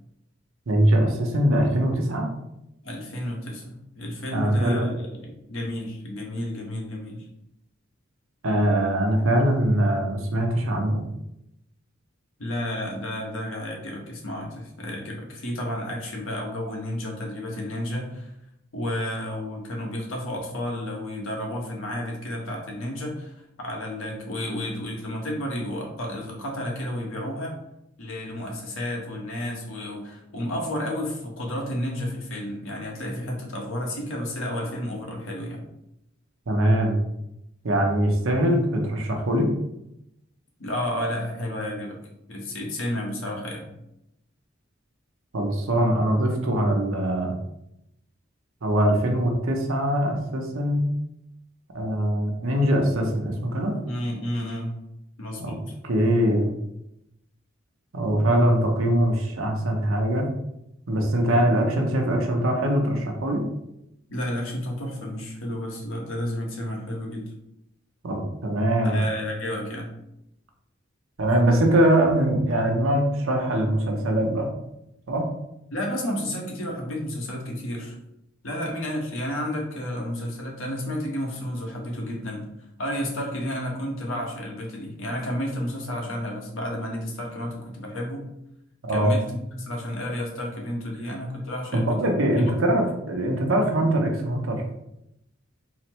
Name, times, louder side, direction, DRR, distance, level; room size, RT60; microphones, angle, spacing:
voice 1, 0.7-2.3 4.3-4.9 8.4-11.0 36.5-37.0 37.6-39.5 45.3-47.3 48.6-50.8 51.7-53.7 55.4-55.6 55.8-56.5 57.9-60.2 60.9-63.4 68.0-69.0 71.2-74.5 75.1-75.3 88.8-89.1 91.7-94.6, right 1 dB, 75° right, 2 dB, 0.8 m, -22 dB
voice 2, 2.8-7.2 12.4-18.3 18.7-27.6 28.0-35.6 40.6-42.0 42.3-43.7 53.8-54.7 55.2-55.6 64.1-67.2 68.8-69.9 75.7-77.9 78.4-82.5 82.8-88.3 88.9-92.5, left 1 dB, 75° left, -1 dB, 1.0 m, -31 dB
4.0 x 2.1 x 4.4 m, 0.84 s
head